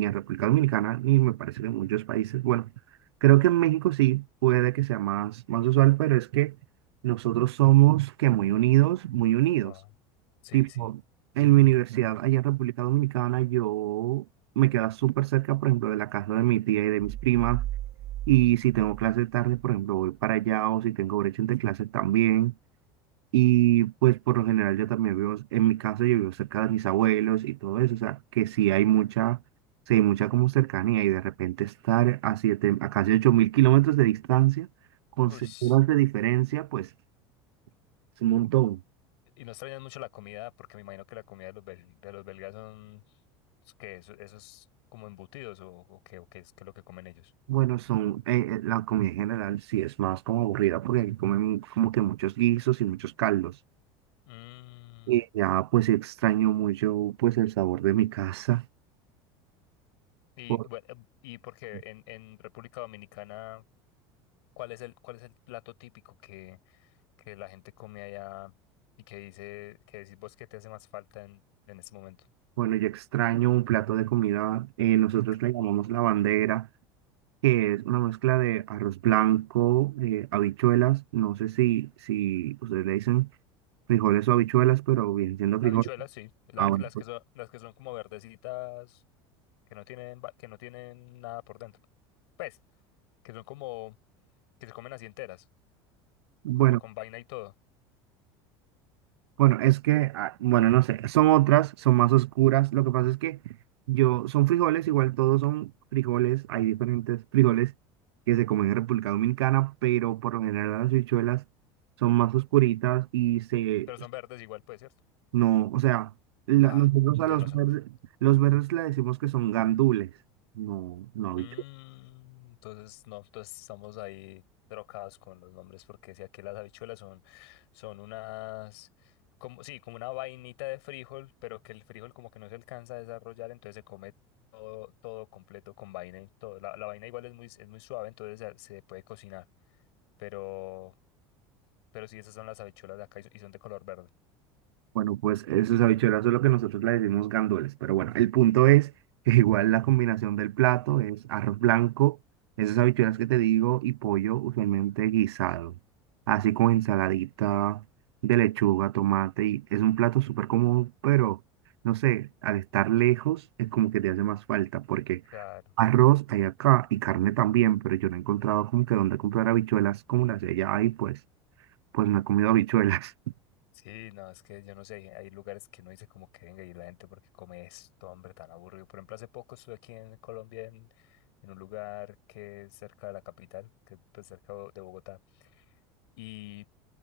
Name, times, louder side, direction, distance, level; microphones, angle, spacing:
voice 1, 0.0-2.7 3.2-6.6 7.0-9.7 10.5-11.0 11.4-14.2 14.6-17.6 18.3-22.5 23.3-29.4 29.9-34.7 35.2-35.3 35.6-36.9 38.2-38.8 47.5-53.5 55.1-58.6 60.5-60.6 72.6-76.7 77.4-83.3 83.9-85.9 86.6-86.8 96.4-96.8 99.4-103.4 103.9-107.7 108.3-111.4 112.0-113.9 115.3-116.1 116.5-117.8 118.2-120.1 120.6-121.5 144.9-148.9 149.3-152.2 152.6-155.7 156.3-157.8 158.2-161.4 161.8-165.2 165.8-171.2 171.9-173.1, right 15 dB, 90° right, 0.7 m, -24 dB
voice 2, 10.4-10.9 35.2-35.8 39.4-43.0 43.8-44.7 44.9-47.3 54.3-55.1 60.4-63.6 64.6-66.9 67.2-68.5 69.1-71.4 71.7-72.3 85.6-89.0 89.7-91.8 92.4-92.6 93.2-93.9 94.6-95.5 96.5-97.5 113.9-114.9 116.6-116.9 117.3-117.6 121.4-124.4 124.7-129.1 129.4-134.1 134.5-139.5 140.2-140.9 141.9-144.1 165.3-165.7 173.7-185.6 186.2-186.6, left 22 dB, 80° left, 6.2 m, -43 dB
sound 1, 17.0-19.8, right 14 dB, 50° right, 1.8 m, -36 dB
supercardioid pair, 95°, 13 cm